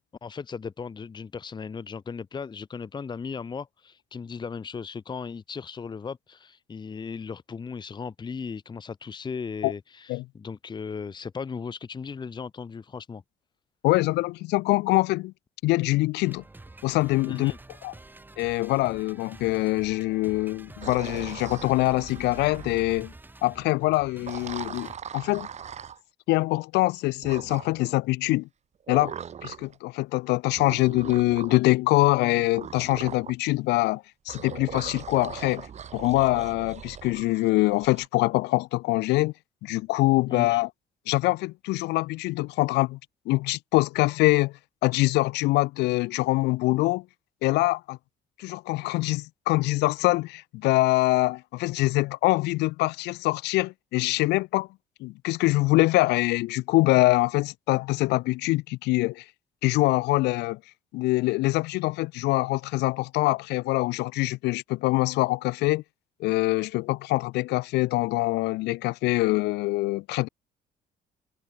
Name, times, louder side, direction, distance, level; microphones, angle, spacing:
voice 1, 0.2-13.2 17.3-17.6 40.3-40.6, left 5 dB, 25° left, 1.1 m, -37 dB
voice 2, 13.8-15.3 15.6-16.4 16.8-17.5 17.8-17.9 18.4-23.1 23.4-25.5 26.3-28.5 28.9-29.1 29.4-35.7 35.9-39.3 39.6-40.7 41.1-43.0 43.3-44.5 44.8-47.0 47.4-48.0 48.4-54.7 55.0-59.2 59.6-60.6 60.9-65.8 66.2-70.3, left 20 dB, 85° left, 0.6 m, -24 dB
sound 1, 16.2-25.0, right 2 dB, 10° right, 1.5 m, -48 dB
sound 2, 20.8-23.1 24.2-26.0 27.2-27.9 28.9-29.8 30.6-31.7 32.3-33.3 34.3-38.1, right 8 dB, 40° right, 2.2 m, -40 dB
cardioid pair, 110°, 17 cm